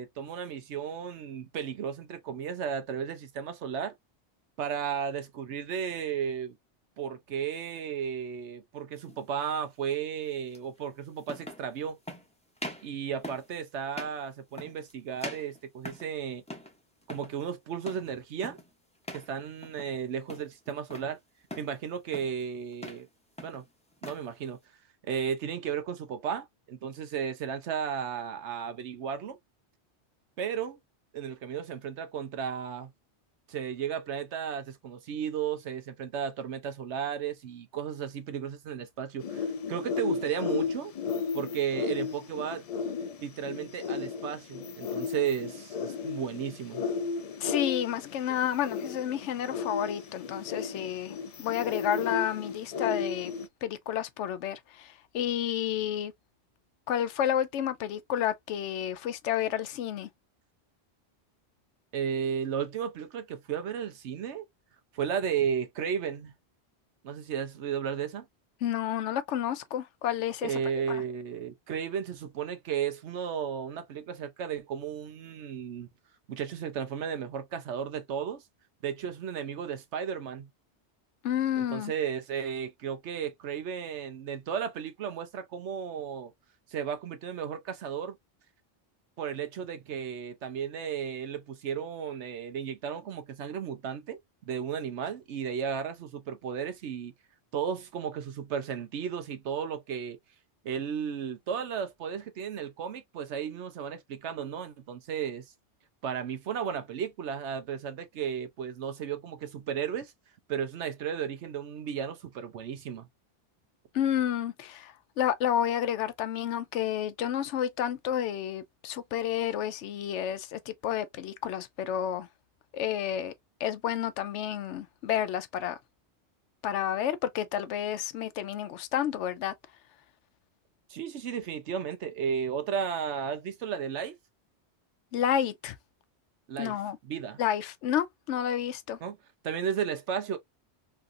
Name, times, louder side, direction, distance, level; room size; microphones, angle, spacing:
voice 1, 0.0-3.9 4.6-6.5 7.0-12.0 12.8-16.4 17.1-18.6 19.1-21.2 21.6-23.1 23.4-23.6 24.0-24.6 25.0-29.4 30.4-30.8 31.1-32.9 33.5-40.9 41.3-42.6 43.2-46.8 61.9-64.5 64.9-66.3 67.0-68.3 70.4-75.9 76.3-78.4 78.8-80.5 81.6-86.3 86.7-88.2 89.2-94.2 94.5-97.1 97.5-100.2 100.6-105.4 106.0-110.1 110.5-113.1 130.9-134.2 136.5-137.4 139.0-139.2 139.4-140.4, right 8 dB, 85° right, 1.0 m, -34 dB
sound 1, 9.0-9.2 10.5-10.6 11.2-11.7 12.1-12.3 12.6-12.9 13.2-13.5 13.9-14.2 14.6-14.9 15.2-16.2 16.5-16.8 17.0-17.4 17.9-18.1 18.4-18.7 19.0-19.3 19.6-20.0 20.3-21.1 21.5-21.8 22.1-22.4 22.7-23.1 23.4-24.3, equal, 5° left, 0.8 m, -42 dB
sound 2, 39.2-53.5, left 5 dB, 65° left, 0.3 m, -34 dB
voice 2, 47.4-53.3 53.6-56.1 56.9-60.1 68.6-70.5 70.9-71.0 81.2-81.9 113.9-122.3 122.7-123.3 123.6-125.8 126.6-129.5 135.1-135.8 136.6-137.0 137.4-139.0, left 10 dB, 90° left, 0.9 m, -30 dB
3.3 x 2.4 x 2.5 m
omnidirectional pair, 1.2 m